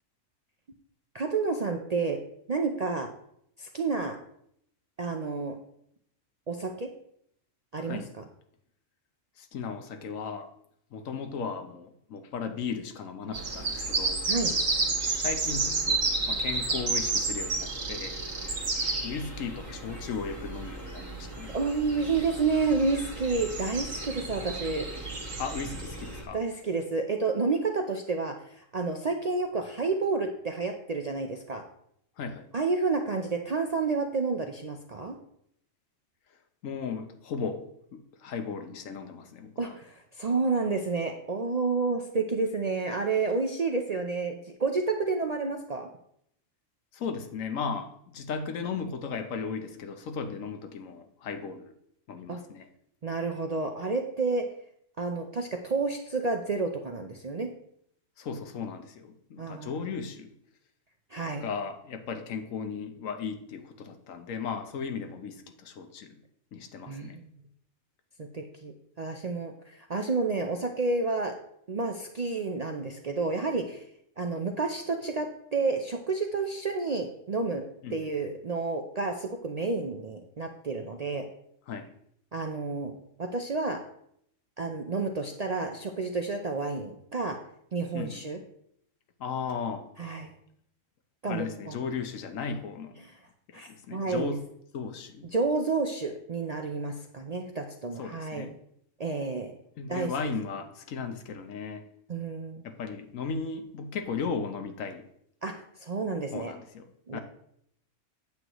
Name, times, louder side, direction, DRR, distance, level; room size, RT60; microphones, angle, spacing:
voice 1, 1.1-2.2 2.5-3.1 3.6-4.2 5.0-5.6 6.5-6.9 7.7-8.2 14.3-14.6 21.5-24.9 26.3-31.6 32.5-35.2 39.6-45.9 52.3-52.4 53.0-54.5 55.0-57.5 59.4-59.8 61.1-61.5 66.9-67.2 68.2-71.3 71.7-73.8 74.2-77.6 77.9-81.3 82.3-83.8 84.6-87.4 87.7-88.4 90.0-90.3 91.2-91.8 93.0-93.2 93.5-94.3 95.3-98.5 99.0-99.5 99.9-100.1 102.1-102.6 105.4-106.5 107.1-107.2, right 4 dB, 50° right, 3 dB, 0.4 m, -30 dB
voice 2, 9.4-10.5 10.9-14.2 15.2-18.2 19.0-21.6 25.4-26.4 32.2-32.5 36.6-37.6 37.9-39.7 46.9-51.7 52.1-52.7 58.2-60.3 61.4-66.2 66.5-67.2 77.8-78.1 81.7-81.9 87.9-88.2 89.2-89.9 91.3-92.9 93.5-94.4 94.7-95.3 98.0-98.5 99.8-101.8 102.6-105.0 106.3-106.9 107.1-107.2, left 5 dB, 75° left, 7 dB, 1.2 m, -36 dB
sound 1, 13.3-26.2, right 3 dB, 70° right, 1.9 m, -31 dB
8.6 x 7.7 x 3.0 m, 0.72 s
omnidirectional pair, 1.4 m